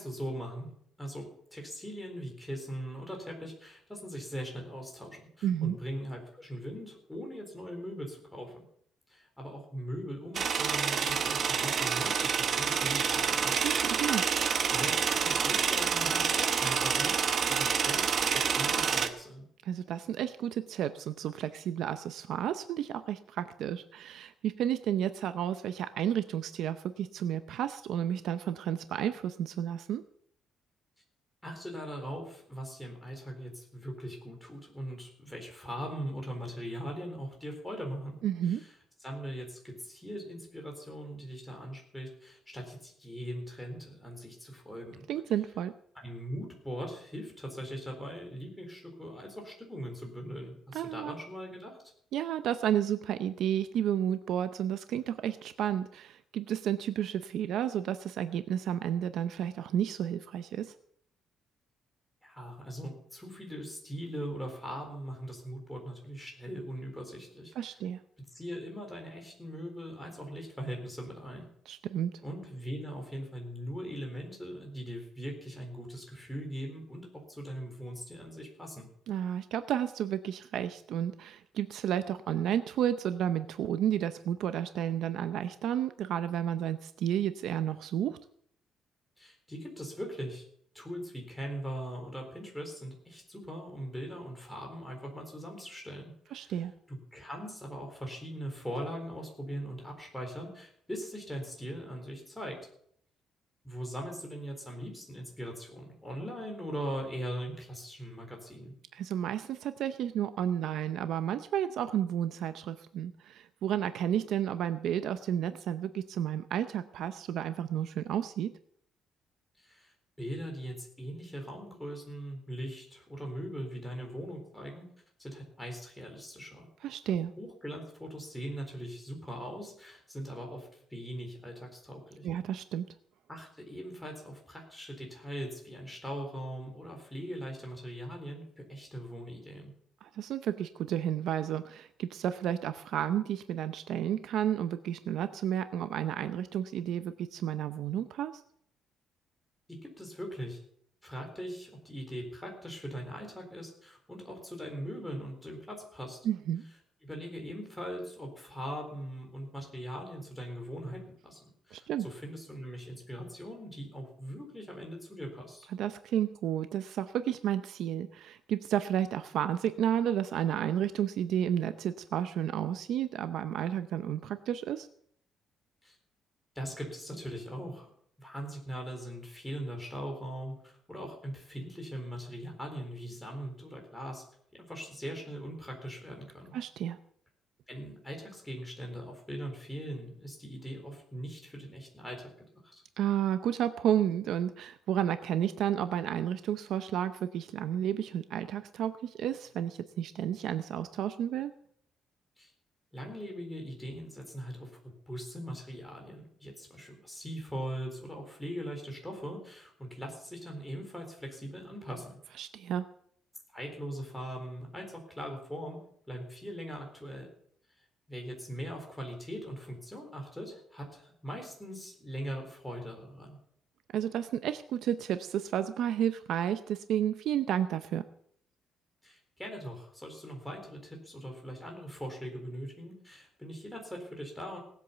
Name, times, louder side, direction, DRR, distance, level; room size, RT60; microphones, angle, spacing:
voice 1, 0.0-8.6 9.1-13.5 14.7-17.1 17.5-19.4 31.4-38.2 38.5-38.7 39.0-45.0 46.0-51.8 62.2-67.8 68.3-71.5 72.2-78.9 89.2-90.4 90.7-102.6 103.6-108.7 119.6-119.9 120.2-124.8 125.2-126.7 127.4-132.3 133.3-139.7 149.8-150.6 151.0-156.2 157.0-165.7 175.8-176.0 176.6-177.9 178.2-184.2 184.5-186.5 187.7-192.3 192.6-192.8 202.4-202.5 202.9-204.7 205.1-212.1 213.5-215.8 216.1-217.3 218.1-223.4 229.0-234.6, equal, 5° left, 1 dB, 4.0 m, -41 dB
voice 2, 5.4-5.8 13.6-14.3 19.6-30.0 38.2-38.6 45.1-45.7 50.7-51.1 52.1-60.7 67.6-68.0 71.7-72.1 79.1-88.2 96.3-96.7 108.9-118.5 126.8-127.3 132.2-132.8 140.0-148.4 156.2-156.6 161.7-162.1 165.7-174.9 186.5-187.0 193.0-201.5 212.4-212.8 223.9-228.0, right 10 dB, 70° right, 11 dB, 0.7 m, -32 dB
sound 1, 10.3-19.1, right 6 dB, 40° right, 1.1 m, -28 dB
18.0 x 8.2 x 6.9 m, 0.66 s
cardioid pair, 165°, 0 cm